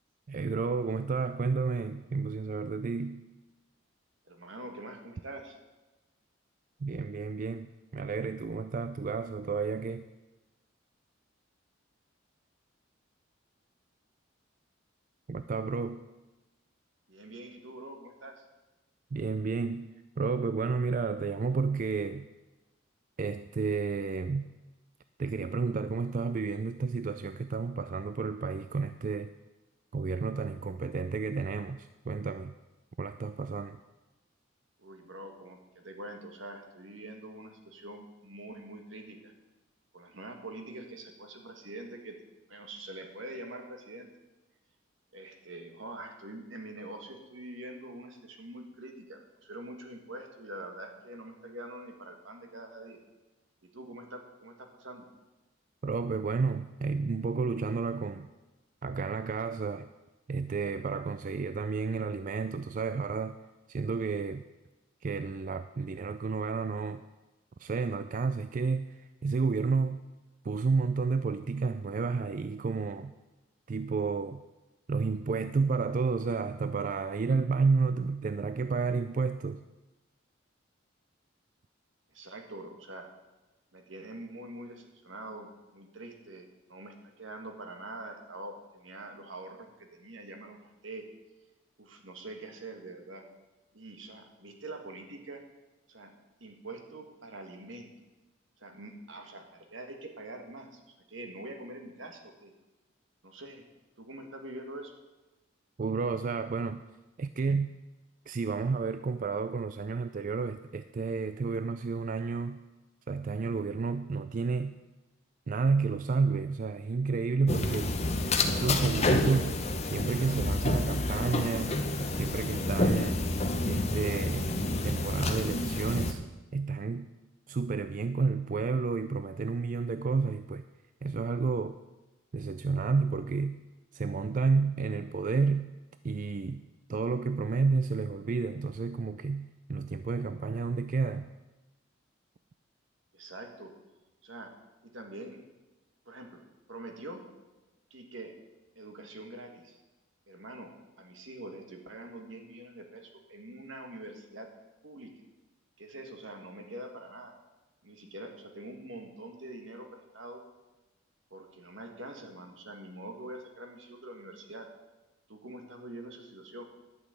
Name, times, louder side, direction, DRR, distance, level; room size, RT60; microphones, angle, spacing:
voice 1, 0.3-3.2 6.8-7.7 7.9-10.1 15.3-16.0 19.1-19.9 20.2-22.3 23.2-24.5 25.2-29.3 29.9-32.5 33.0-33.8 55.8-58.3 58.8-59.9 60.3-63.4 63.7-64.4 65.0-67.0 67.6-70.0 70.4-73.1 73.7-74.4 74.9-79.6 105.8-106.8 107.2-107.7 108.3-112.6 113.1-114.8 115.5-118.0 118.4-119.6 119.8-121.8 122.1-123.3 123.7-127.1 127.5-130.6 131.0-131.8 132.3-133.6 133.9-135.7 136.0-136.6 136.9-141.3, right 4 dB, 40° right, 11 dB, 0.3 m, -31 dB
voice 2, 4.3-5.6 17.1-18.5 34.8-39.3 39.9-42.2 42.5-44.1 45.1-53.0 53.6-55.1 82.1-83.1 83.7-91.0 91.8-93.2 93.7-95.4 95.9-96.1 96.4-97.9 98.6-102.5 103.2-103.7 104.0-104.9 143.1-143.7 144.2-144.5 144.8-145.4 146.1-146.4 146.7-147.2 147.9-148.3 148.8-149.8 150.3-154.5 154.8-155.1 155.8-157.3 157.8-160.4 161.3-164.7 165.3-166.6, right 1 dB, 75° right, 4 dB, 1.8 m, -45 dB
sound 1, 117.5-126.1, left 2 dB, 35° left, 0.9 m, -29 dB
11.5 x 6.3 x 8.9 m, 1.1 s
head